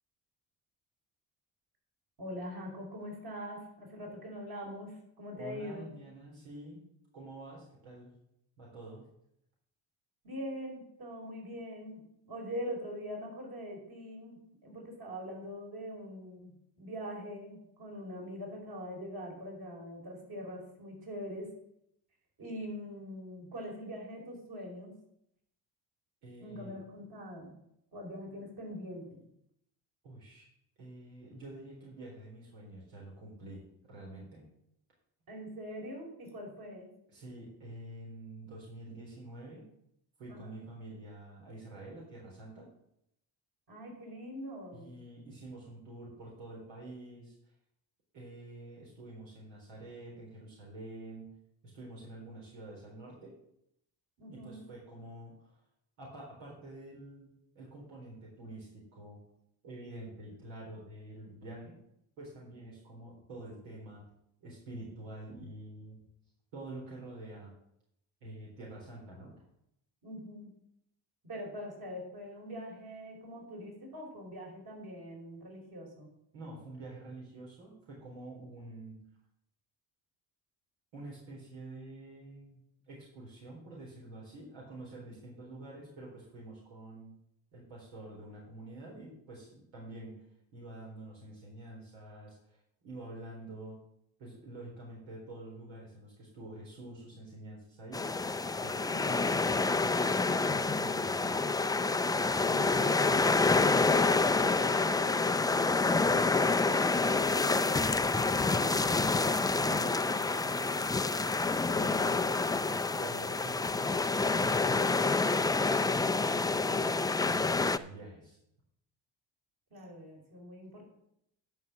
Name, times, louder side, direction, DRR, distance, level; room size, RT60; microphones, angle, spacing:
voice 1, 2.2-5.9 10.2-21.5 22.4-24.9 26.4-27.6 27.9-29.2 35.3-36.9 40.3-40.6 43.7-45.0 54.2-54.7 70.0-70.5 71.2-76.1 98.9-99.1 119.7-120.9, equal, 55° right, -1 dB, 5.2 m, -43 dB
voice 2, 5.3-6.8 7.1-8.1 8.6-9.0 26.2-26.8 30.0-30.5 30.8-34.4 37.1-39.7 40.2-42.7 44.7-47.4 48.1-51.3 51.6-53.3 54.3-55.6 56.0-59.2 59.6-61.8 62.2-64.1 64.4-66.0 66.5-67.5 68.2-69.3 76.3-79.0 80.9-82.6 82.9-87.2 87.5-90.2 90.5-92.6 92.8-93.8 94.2-98.1 98.6-98.8 99.0-101.6 109.6-110.7 111.5-115.0 115.7-118.4, right 2 dB, 85° right, -3 dB, 3.9 m, -47 dB
sound 1, 97.9-117.8, left 3 dB, 10° left, 0.4 m, -28 dB
10.5 x 5.8 x 7.5 m, 0.77 s
supercardioid pair, 75°, 46 cm